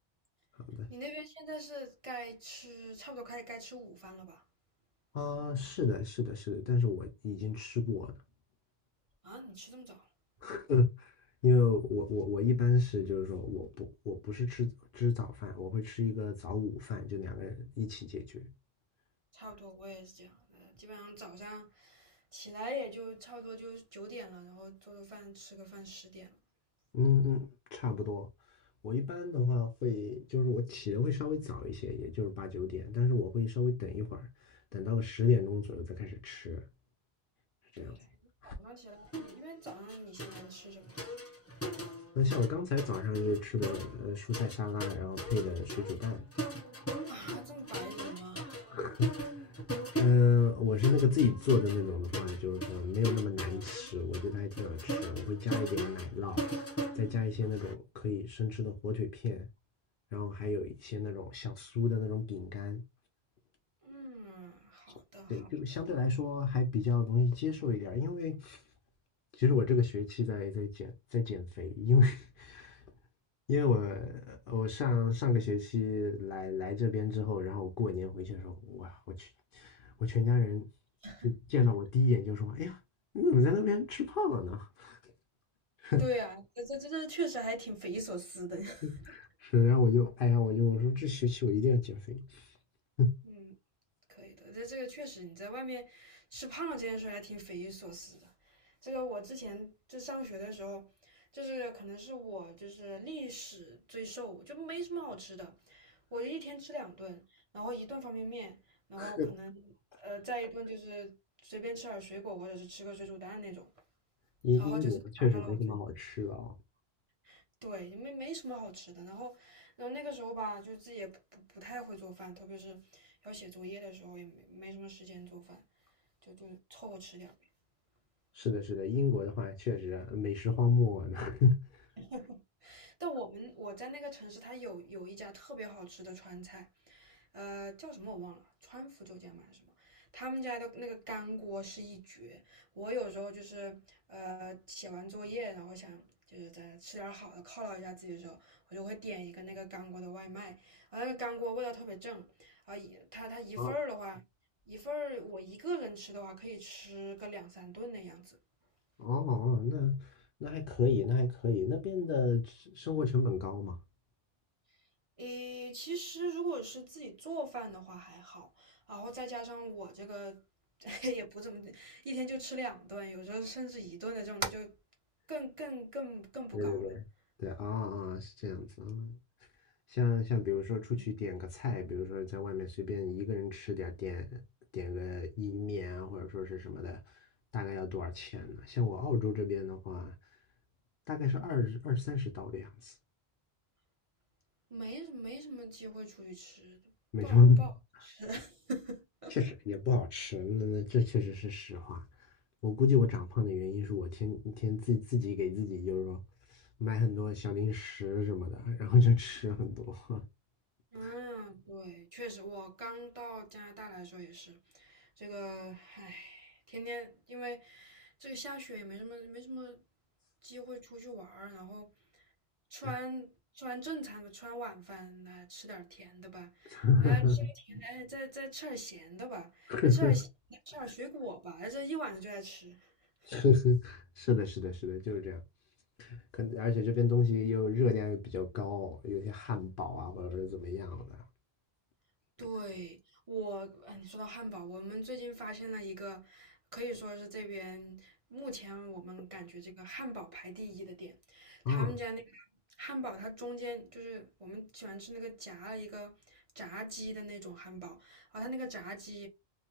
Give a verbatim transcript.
好的。你那边现在是该吃，差不多该该吃午饭了吧？啊，是的，是的，是的，但是我已经吃过了。啊，你吃这么早？因为我我我一般是就是说我不我不是吃吃早饭，我会吃一个早午饭，就两个人一起解决。差不多，我也是这样的。基本上早上起来也就差不多就九点了，然后做个饭，吃个饭，十点了。嗯嗯，差不多。我一般的话会就是我起的会稍微早一些，也就是八九点，但是我会稍微等一会儿，等到个十点钟左右再开始吃，是这样子。对对，早上起来，一般早上你喜欢吃什么？那像我刚才早上就吃的呃蔬菜沙拉，然后配的水煮蛋。啊，这么白人吗？嗯，我是那个自己做的那种的话，就是说没有那么难吃，我觉得还挺好吃的。我会加一点奶酪，再加一些那种可以生吃的火腿片，然后还有一些那种小酥的那种饼干。嗯，好的对，好的。就相对来说还比较容易接受一点儿，因为其实我这个学期在在减在减肥，因为因为我我上上个学期来来这边之后，然后过年回去的时候，哇，我去，我全家人就见到我第一眼就说：“哎呀，你怎么在那边吃胖了呢？”对呀，这这这这确实还挺匪夷所思的。是，然后我就哎呀，我就我说这学期我一定要减肥。嗯，可以的。这这个确实，你在外面吃胖了这件事还挺匪夷所思的。这个我之前就上学的时候，就是可能是我就是历史最瘦，就没什么好吃的。我一天吃两顿，然后一顿方便面，然后可能呃再一顿就是随便吃点儿水果或者是吃个水煮蛋那种，然后就是英英国确实达到了我最没什么好吃的啊。对，没没什么好吃的。然后，然后那个时候吧，就自己也不不不太会做饭，特别是要写作业的时候，也没没什么时间做饭，就就凑合吃点儿呗。是的，是的，英国的话确实美食荒漠呢。但我们我在那个城市，它有有一家特别好吃的川菜，呃，叫什么我忘了，川福州煎吗还是什么？他们家的那个干锅是一绝。我有时候就是呃写完作业，然后想就是在吃点好的犒劳一下自己的时候，我就会点一个那个干锅的外卖，然后那个干锅味道特别正，啊，一它它一份啊，儿的话，一份儿我一个人吃的话，可以吃个两三顿那样子。哦哦，那那还可以，那还可以。那边的生活成本高吗？诶，其实如果是自己做饭的话还好，然后再加上我这个也不怎么，一天就吃两顿，有时候甚至一顿的这种就更更更更不高了。对对对对啊啊，是这样子啊。像像比如说出去点个菜，比如说在外面随便一个人吃点儿点点个意面啊，或者说是什么的，大概要多少钱呢？像我澳洲这边的话，大概是二十二三十刀的样子。没没什么机会出去吃，不好不没什么，好吃。确实也不好吃，那那这确实是实话。我估计我长胖的原因是我天天自自己给自己就是说买很多小零食什么的，然后就吃很多。嗯，对，确实，我刚到加拿大来说也是，这个，唉，天天因为这个下雪也没什么没什么机会出去玩儿，然后吃完吃完正餐吧，吃完晚饭，那吃点儿甜的吧，哎，吃点甜的，哎，再再吃点儿咸的吧，再吃点儿咸的吃点儿水果吧，哎这一晚上就在吃。是的，是的，是的，就是这样。可而且这边东西又热量又比较高，有些汉堡啊，或者是怎么样的。对，我，哎，你说到汉堡，我们最近发现了一个，可以说是这边目前我们感觉这个汉堡排第一的店。他们哦家那个汉堡，它中间就是我们喜欢吃那个夹了一个炸鸡的那种汉堡，然后它那个炸鸡。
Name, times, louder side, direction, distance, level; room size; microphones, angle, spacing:
voice 1, 0.9-4.4 9.2-10.1 19.3-26.4 37.8-38.1 38.4-41.1 47.1-48.8 63.8-65.5 81.0-81.3 86.0-88.9 93.2-93.5 94.1-108.6 108.9-109.5 110.0-111.1 111.4-113.7 114.6-115.7 117.2-125.6 126.3-127.3 132.0-154.2 154.7-158.4 165.2-170.4 170.8-174.7 175.3-176.9 180.9-181.1 194.7-196.9 197.2-197.7 198.0-199.4 210.9-219.8 220.4-221.9 222.7-227.3 227.7-230.2 230.7-232.9 242.4-252.4 252.8-259.3, right 1 dB, 35° right, 0.8 m, -42 dB
voice 2, 5.1-8.2 10.4-11.1 11.4-18.5 26.9-28.3 28.8-34.2 34.5-36.6 37.7-37.9 38.4-38.5 42.1-46.3 48.7-49.3 50.0-56.4 56.9-59.5 60.1-62.8 65.3-68.6 69.3-72.8 73.5-80.7 81.2-82.8 83.1-85.0 85.8-86.0 88.8-92.5 93.0-93.1 109.0-109.3 114.4-116.5 128.4-131.9 153.6-153.8 159.0-160.1 160.4-163.8 176.5-177.0 177.4-179.2 179.9-184.4 184.7-187.0 187.5-190.1 191.1-192.9 197.1-198.0 199.3-202.0 202.6-206.2 206.5-210.2 211.0-211.1 226.7-227.4 229.7-230.2 233.2-235.4 236.0-241.2 251.7-251.9, left 5 dB, 60° left, 0.7 m, -31 dB
sound 1, 39.1-39.4 39.7-42.5 42.8-57.7, right 1 dB, 15° left, 0.7 m, -40 dB
3.0 x 2.1 x 2.9 m
omnidirectional pair, 1.1 m